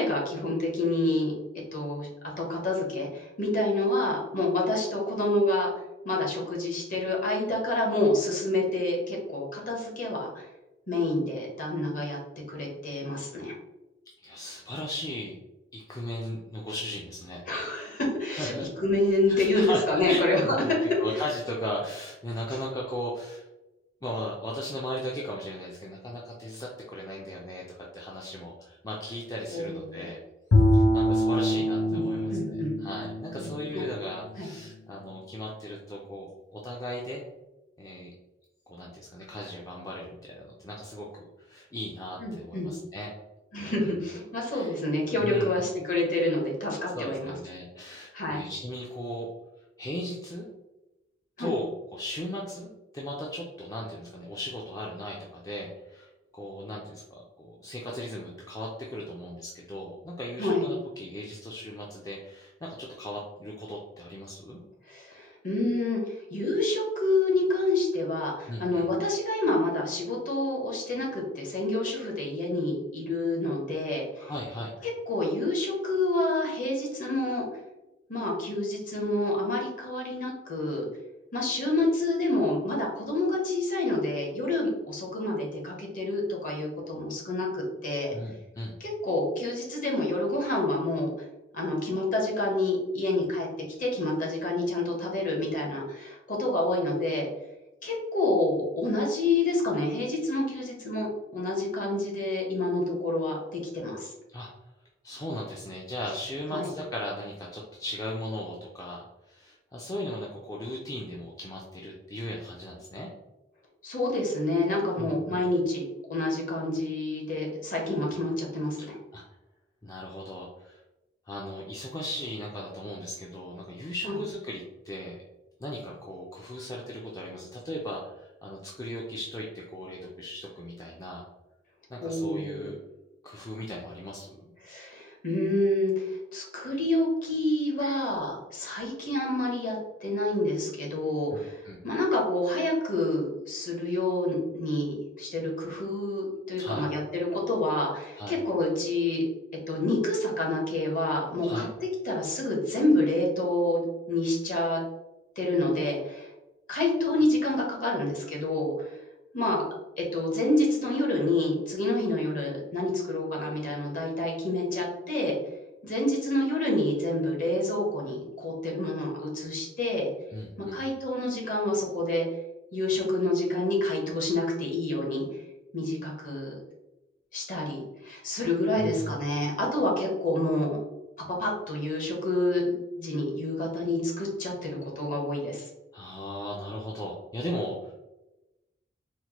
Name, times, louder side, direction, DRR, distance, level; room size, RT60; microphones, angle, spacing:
voice 1, 0.0-1.3 1.7-2.1 2.4-5.7 6.0-10.5 10.9-12.2 12.5-13.5 17.5-20.6 29.5-30.1 31.9-32.7 33.4-33.8 34.4-34.5 42.2-42.7 43.5-47.3 48.1-48.4 51.4-51.5 60.4-60.6 64.9-74.3 74.8-77.5 78.1-80.8 81.3-88.2 88.8-91.1 91.5-93.5 93.8-97.3 97.8-104.1 106.5-106.7 113.8-115.8 116.1-119.0 124.1-124.2 132.0-132.7 134.6-149.2 149.7-153.8 154.1-154.8 155.4-156.3 156.7-159.0 159.3-159.6 160.0-165.4 165.8-170.1 170.7-172.2 172.7-175.2 175.7-176.5 177.3-180.8 181.4-185.7, left 2 dB, 45° left, -2 dB, 1.0 m, -28 dB
voice 2, 14.2-15.3 15.7-17.4 18.3-18.7 19.3-23.5 24.0-30.2 30.7-37.2 37.8-38.1 38.7-43.1 43.7-44.0 44.5-44.7 45.2-45.6 46.9-49.3 49.8-50.5 51.4-57.0 57.4-64.6 68.5-68.9 74.2-74.7 88.1-88.8 104.3-104.5 105.0-113.1 115.0-115.4 119.1-119.2 119.8-120.8 121.3-125.2 125.6-131.2 131.9-132.8 133.2-134.5 137.8-138.0 141.3-141.4 141.6-141.8 146.6-146.9 148.2-148.4 151.4-151.7 170.3-170.8 178.8-179.2 185.9-187.9, left 1 dB, 20° left, -3 dB, 0.4 m, -37 dB
Bowed string instrument, 30.5-34.7, equal, 75° left, 0.5 m, -25 dB
4.4 x 2.1 x 2.9 m, 0.98 s
head